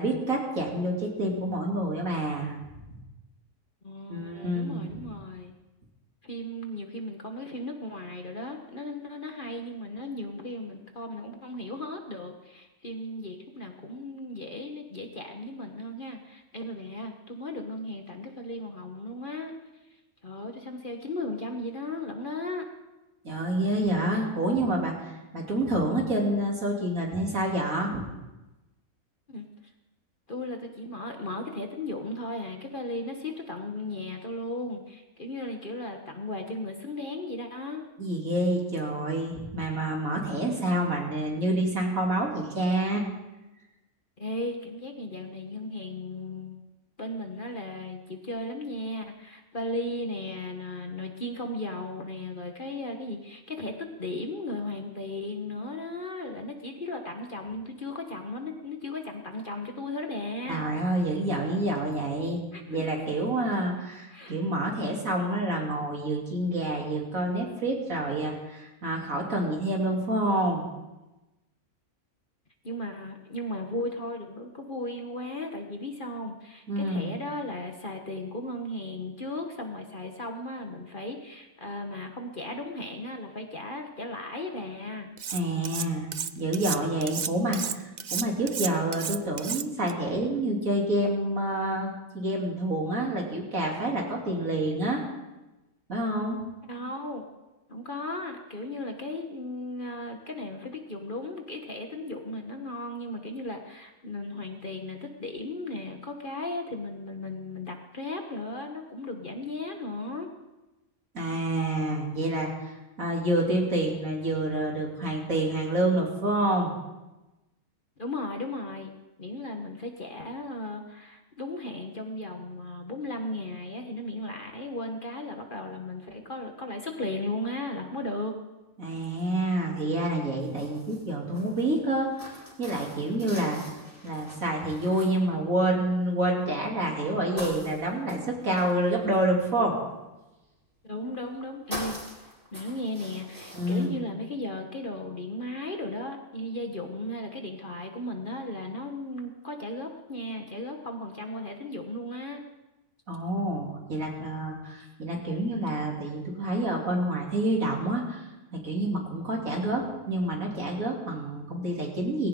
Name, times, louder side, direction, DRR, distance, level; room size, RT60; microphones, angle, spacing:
voice 1, 0.0-2.5 4.1-4.9 23.2-28.1 38.0-43.0 60.5-62.4 62.7-70.7 76.7-77.1 85.3-86.1 86.4-95.0 95.9-96.4 111.1-116.7 128.8-132.3 132.6-133.6 134.0-139.7 143.5-144.0 153.1-162.3, right 1 dB, 65° right, -1 dB, 3.6 m, -28 dB
voice 2, 3.8-5.5 6.2-19.5 20.2-22.6 29.3-29.5 30.3-37.8 44.2-46.6 47.0-60.7 62.5-62.9 64.1-64.4 72.6-85.1 96.7-97.3 97.7-110.3 118.0-128.3 140.8-142.0 142.5-152.4, left 1 dB, 35° left, 3 dB, 1.4 m, -36 dB
Cutlery silverware, 85.2-85.8 86.1-89.9, right 8 dB, 85° right, 0.4 m, -32 dB
sound 1, 130.4-136.0 136.5-137.0 137.4-139.9 141.0-141.4 141.7-143.9, equal, 10° right, 4.4 m, -43 dB
19.5 x 17.0 x 3.8 m, 1.0 s
omnidirectional pair, 1.6 m